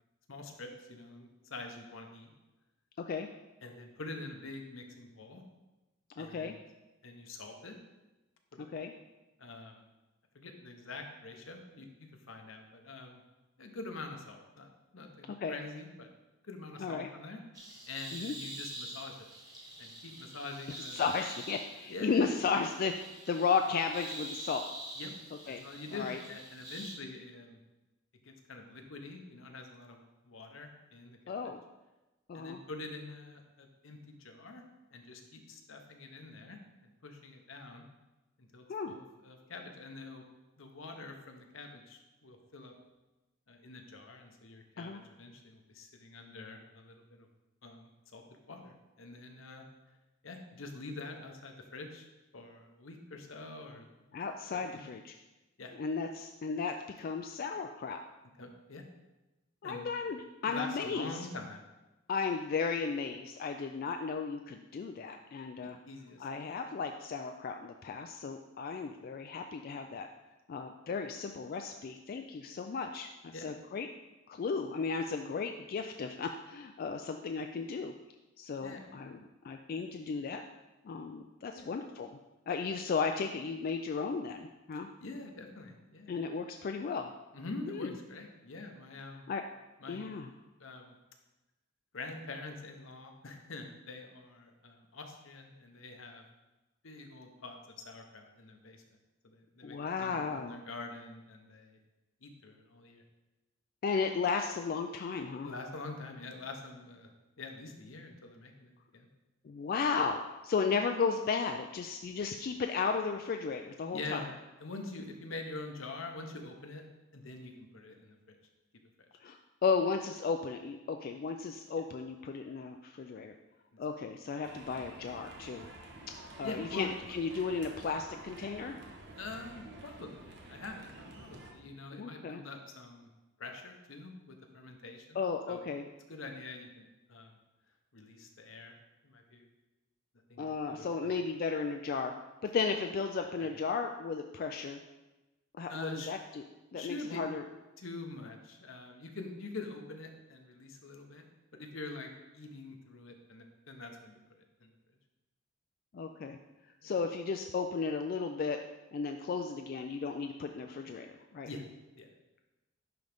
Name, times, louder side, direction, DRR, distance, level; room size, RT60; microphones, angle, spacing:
voice 1, 0.3-2.3 3.6-5.4 6.2-6.6 7.0-7.8 8.5-8.7 9.4-9.8 10.3-13.2 13.6-16.1 16.4-17.4 17.9-19.3 19.8-21.1 21.9-22.2 25.0-25.1 25.5-27.6 28.2-31.5 32.3-34.6 34.9-37.8 38.4-40.2 40.6-42.7 43.5-47.3 47.6-49.7 50.2-52.1 52.3-53.9 54.5-54.8 55.6-55.7 58.4-58.8 59.6-59.9 60.4-61.6 65.6-66.3 73.3-73.5 78.6-78.9 81.5-81.7 84.7-86.2 87.3-89.2 89.8-90.1 90.6-90.9 91.9-96.2 96.8-98.8 99.2-101.8 102.2-103.0 105.4-107.1 107.4-109.1 113.9-114.3 114.6-116.8 117.1-118.4 123.7-123.8 126.4-126.9 129.2-133.1 133.4-135.2 135.5-135.6 136.1-137.3 137.9-138.7 139.0-139.5 140.3-141.1 143.4-143.5 145.7-146.1 146.7-147.3 147.8-151.3 151.5-154.2 154.6-154.7 156.8-156.9 161.4-161.7 161.9-162.1, left 3 dB, 75° left, 4 dB, 0.9 m, -45 dB
voice 2, 6.2-6.5 8.7-8.9 15.4-15.5 16.8-17.1 18.1-18.3 20.9-24.6 25.5-25.6 25.9-26.2 31.3-31.6 32.3-32.6 38.7-39.0 44.8-45.0 54.1-55.1 55.8-58.0 59.6-61.1 62.1-65.8 66.2-70.1 70.5-73.9 74.3-77.9 78.4-79.2 79.4-80.4 80.8-82.1 82.5-84.9 86.1-87.1 87.7-87.9 89.3-89.4 89.9-90.3 99.6-100.6 103.8-105.5 109.4-114.2 119.2-123.3 123.8-125.7 126.4-128.8 132.0-132.4 135.2-135.9 140.4-142.1 142.4-144.8 145.5-146.4 146.7-147.4 155.9-156.4 156.8-158.6 158.9-161.1 161.3-161.5, left 5 dB, 45° left, 5 dB, 0.3 m, -34 dB
sound 1, 17.5-27.0, right 1 dB, 15° right, 1.4 m, -46 dB
sound 2, 124.4-131.5, right 1 dB, 55° right, 1.0 m, -50 dB
10.5 x 3.9 x 3.5 m, 1.0 s
head